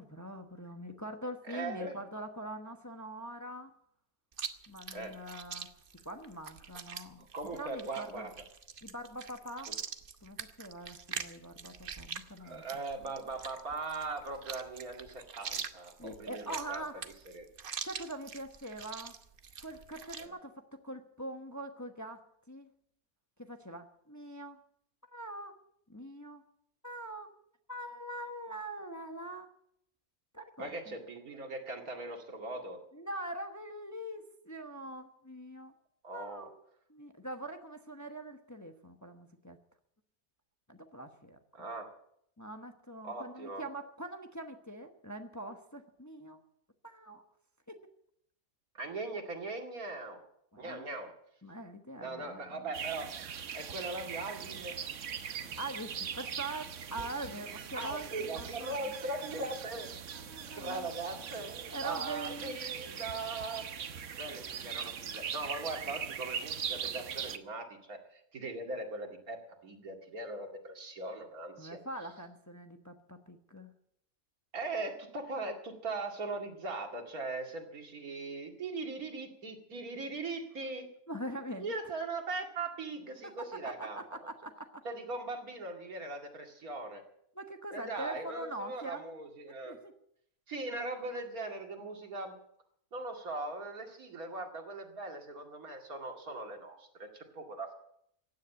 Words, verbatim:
proprio, mi ricordo il film, eh, mi ricordo la colonna sonora, ma non, eh. Sì, qua mi mancano. Comunque, mi guarda, guarda. Di Barbapapà, come faceva la sigla di Barbapapà? Eh, Barbapapà, proprio anni, anni settanta, proprio eh, oh, sai cosa mi piaceva? Quel cartone animato fatto col pongo e coi gatti, che faceva mio, oh, mio, la la la la. Ma che c'è il pinguino che cantava il nostro godo? No, era bellissimo mio. Oh. Mio. La vorrei come suoneria del telefono quella musichetta. Ma dopo la cerco. Ah. Ma la metto quando mi, chiama, quando mi chiami te, la imposto mio. Wow. Agnegna cagnegna. Gnau gnau. Ma è l'idea. No, no, no, vabbè, però è quella là di Alice. Alice, passare, Alice, la ragazza era bellissima. No, ma guarda, oggi come musica dei cartoni animati, cioè ti devi vedere quella di Peppa Pig, ti viene una depressione, un'ansia. Come fa la canzone di Peppa Pig? È tutta, è tutta sonorizzata, cioè semplici. Ma veramente? Io sono Peppa Pig, sì, così la cantano. Cioè dico, un bambino gli viene la depressione. Ma che cos'è? Il telefono Nokia? La musica. Sì, una roba del genere, che musica, non lo so, le sigle, guarda, quelle belle secondo me sono, sono le nostre, c'è poco da fare.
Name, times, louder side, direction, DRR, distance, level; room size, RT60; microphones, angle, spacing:
voice 1, 0.0-3.7 4.7-5.7 6.0-7.3 7.6-8.3 8.8-9.7 10.2-12.8 16.0-17.1 17.8-19.1 19.6-22.2 22.5-22.7 23.4-24.6 25.1-25.6 25.9-26.4 26.8-27.3 27.7-29.5 30.3-31.0 32.9-35.7 36.1-36.6 36.9-39.6 40.7-41.4 42.4-46.4 46.8-47.2 47.7-47.9 50.5-50.9 51.4-52.7 55.4-59.0 60.1-60.9 61.7-62.6 62.9-63.1 71.6-73.7 81.1-81.7 83.2-84.8 87.3-89.1 89.7-89.9, right 1 dB, 15° left, 5 dB, 1.0 m, -43 dB
voice 2, 1.5-2.0 4.9-5.1 7.2-8.3 9.7-9.8 12.4-16.8 17.3-17.5 20.2-20.3 30.6-32.8 36.0-36.4 41.5-41.9 43.0-43.6 48.7-50.2 50.6-51.1 52.0-53.2 53.5-54.7 57.0-57.1 57.7-59.9 60.6-63.7 64.2-71.8 74.5-80.9 81.6-84.0 84.8-87.0 87.7-89.7 90.5-92.3 92.9-97.7, right 2 dB, 80° right, 3 dB, 2.7 m, -40 dB
Chewing mastication, 4.3-20.3, right 6 dB, 45° right, 0.9 m, -44 dB
sound 1, 52.7-67.4, right 7 dB, 60° right, 1.2 m, -41 dB
16.0 x 10.0 x 8.1 m, 0.72 s
omnidirectional pair, 1.5 m